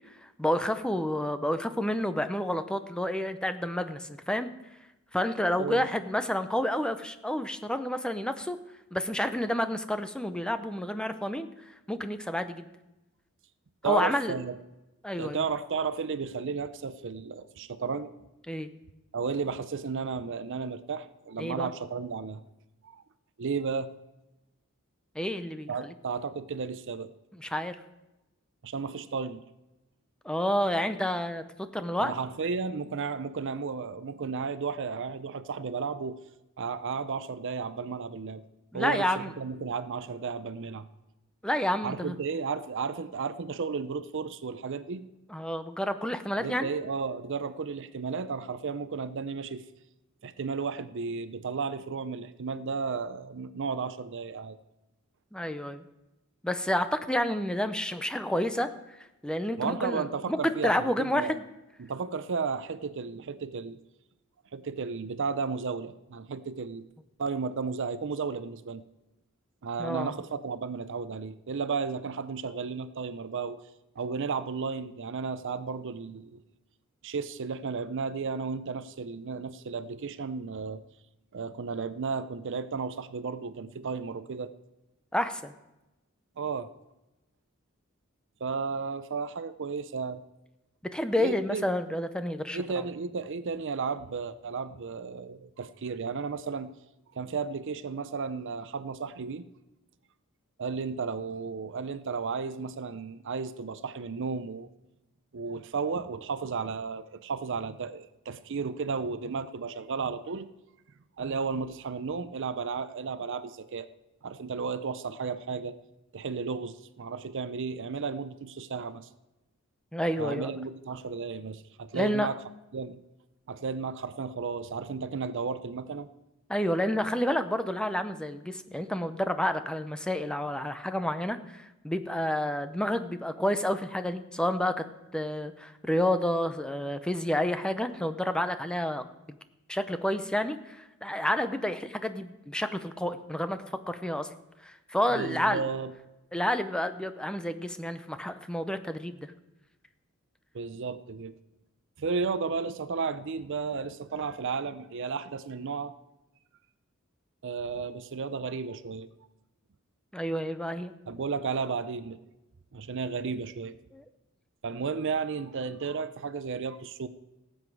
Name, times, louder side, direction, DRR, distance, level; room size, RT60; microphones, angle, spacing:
voice 1, 0.2-4.5 5.1-8.6 8.9-11.5 11.9-12.7 13.8-14.4 15.0-15.4 18.5-18.7 21.4-21.7 25.2-25.9 27.4-27.8 30.2-32.1 38.7-39.3 41.4-42.1 45.3-46.7 55.3-55.8 56.4-58.7 59.2-61.4 69.8-70.1 85.1-85.5 90.9-92.8 119.9-120.5 121.9-122.3 126.5-134.8 135.1-139.0 139.7-143.6 143.9-144.3 144.6-145.7 146.3-149.3 160.1-160.9 163.9-164.0, left 1 dB, 5° left, 10 dB, 0.6 m, -29 dB
voice 2, 5.6-5.9 13.8-14.6 15.2-18.1 19.1-22.4 22.9-23.0 23.4-23.9 25.7-27.1 28.6-29.4 32.0-36.2 36.6-38.4 38.7-40.8 41.8-45.0 46.4-49.6 50.2-54.6 59.6-61.4 61.8-63.8 64.5-66.9 67.2-68.8 69.6-73.6 74.0-76.4 77.0-80.8 81.3-84.5 86.4-86.7 88.4-90.2 91.2-91.6 92.5-96.7 97.1-99.5 100.6-104.7 105.3-110.5 111.2-113.9 114.2-115.8 116.1-119.1 120.2-122.4 122.7-123.0 123.5-126.1 145.1-145.9 150.5-151.3 152.0-155.9 157.4-159.1 161.1-162.2 162.7-163.8 164.6-167.1, right 5 dB, 60° right, 13 dB, 0.6 m, -33 dB
18.0 x 8.0 x 4.7 m, 0.97 s
head